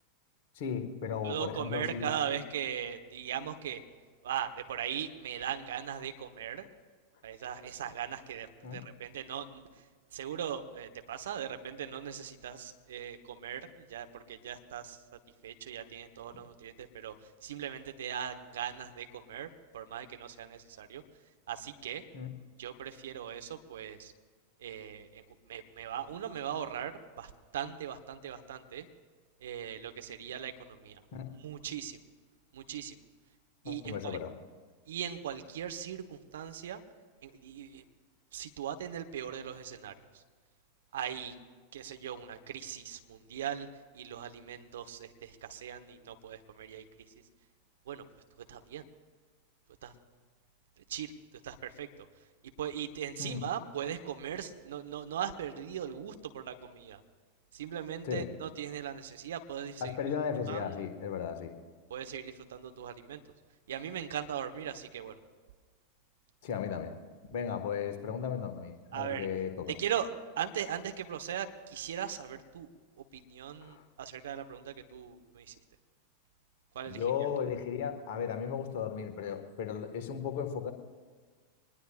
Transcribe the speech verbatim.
Sí, pero por Puedo ejemplo, comer si cada vez la... que, digamos que, va, de por ahí me dan ganas de comer, esas, esas ganas que de, de ¿Mm? repente no, seguro eh, te pasa, de repente no necesitas eh, comer ya porque ya estás satisfecho, ya tienes todos los nutrientes, pero simplemente te da ganas de comer, por más de que no sea necesario. Así que ¿Mm? yo prefiero eso, pues eh, me, me va, uno me va a ahorrar bastante, bastante, bastante eh, lo que sería la economía. ¿Mm? Muchísimo, muchísimo. Y en, Pues eso, cual- pero... y en cualquier circunstancia, en- y- y- situate en el peor de los escenarios. Hay, qué sé yo, una crisis mundial y los alimentos este, escasean y no puedes comer y hay crisis. Bueno, pues tú estás bien, tú estás chill, tú estás perfecto. Y, pues, y te- encima ¿Mm? puedes comer, no, no, no has perdido el gusto por la comida. Simplemente no Sí. tienes la necesidad, puedes Has seguir perdido la necesidad, sí, disfrutando, es verdad, sí. puedes seguir disfrutando tus alimentos. Y a mí me encanta dormir, así que bueno. Sí, a mí también. Venga, pues pregúntame tú a mí, a A ver qué ver, te toca. quiero, antes, antes que proceda, quisiera saber tu opinión acerca de la pregunta que tú me hiciste. ¿Cuál elegirías Yo tú? elegiría, a ver, a mí me gusta dormir, pero, pero es un poco enfocado.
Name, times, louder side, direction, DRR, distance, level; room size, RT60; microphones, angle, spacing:
voice 1, 0.6-2.1 8.6-8.8 16.3-16.4 22.1-22.3 31.1-31.3 33.6-34.3 53.2-53.4 58.0-58.3 59.8-61.5 66.4-66.9 67.3-69.7 73.6-73.8 76.9-80.7, left 7 dB, 50° left, 6 dB, 1.7 m, -35 dB
voice 2, 1.2-3.8 4.2-6.7 7.2-9.8 10.1-15.0 15.4-21.0 21.5-22.0 22.6-24.1 24.6-28.9 29.4-31.0 31.4-32.0 32.5-33.0 33.6-34.2 34.9-36.8 37.2-37.8 38.3-40.2 40.9-41.3 41.7-43.7 43.9-46.8 47.9-48.0 48.5-48.8 49.8-49.9 50.9-51.1 51.4-51.9 52.4-57.0 57.5-60.0 60.5-60.7 61.9-63.2 63.7-65.1 68.9-69.3 69.7-70.1 70.4-72.7 73.0-75.5 76.7-77.0, right 9 dB, 60° right, 7 dB, 1.2 m, -39 dB
24.5 x 19.5 x 2.5 m, 1.5 s
figure-of-eight pair, 90°, 0 cm